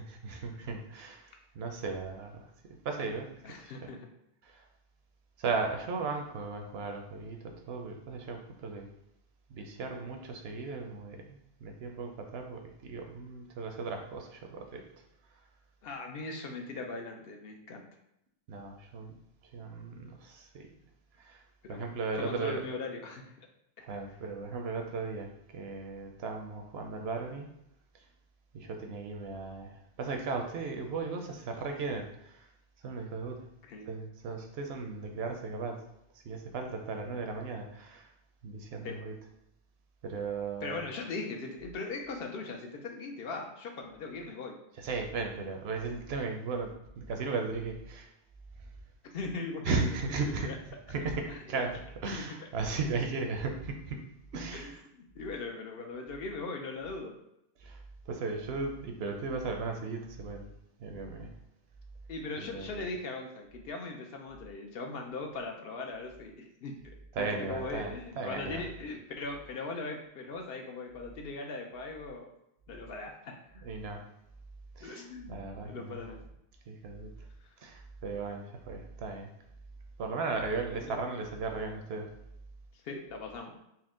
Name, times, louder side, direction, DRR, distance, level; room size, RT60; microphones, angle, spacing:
voice 1, 0.0-3.7 4.4-4.7 5.4-8.9 9.5-15.0 15.3-15.4 18.5-19.1 19.5-20.7 21.2-21.4 21.7-22.6 23.8-27.5 27.9-28.1 28.5-32.5 32.8-33.5 33.8-35.8 36.1-38.1 38.4-39.1 40.0-40.8 44.8-48.1 48.6-48.7 49.6-50.6 50.9-54.8 57.6-60.4 60.8-61.4 62.4-62.8 67.1-68.6 73.6-74.1 74.8-76.0 76.7-77.3 77.6-79.3 80.0-82.2, right 4 dB, 70° right, 3 dB, 0.8 m, -36 dB
voice 2, 3.4-4.1 15.8-17.9 21.6-23.5 33.7-33.9 38.8-39.0 40.6-44.6 49.1-49.7 50.2-50.6 51.3-51.7 52.1-52.3 54.5-57.2 62.1-72.3 72.7-73.6 74.8-76.2 80.7-81.0 82.7-83.6, left 3 dB, 65° left, 2 dB, 0.7 m, -40 dB
4.3 x 2.1 x 3.6 m, 0.81 s
omnidirectional pair, 1.1 m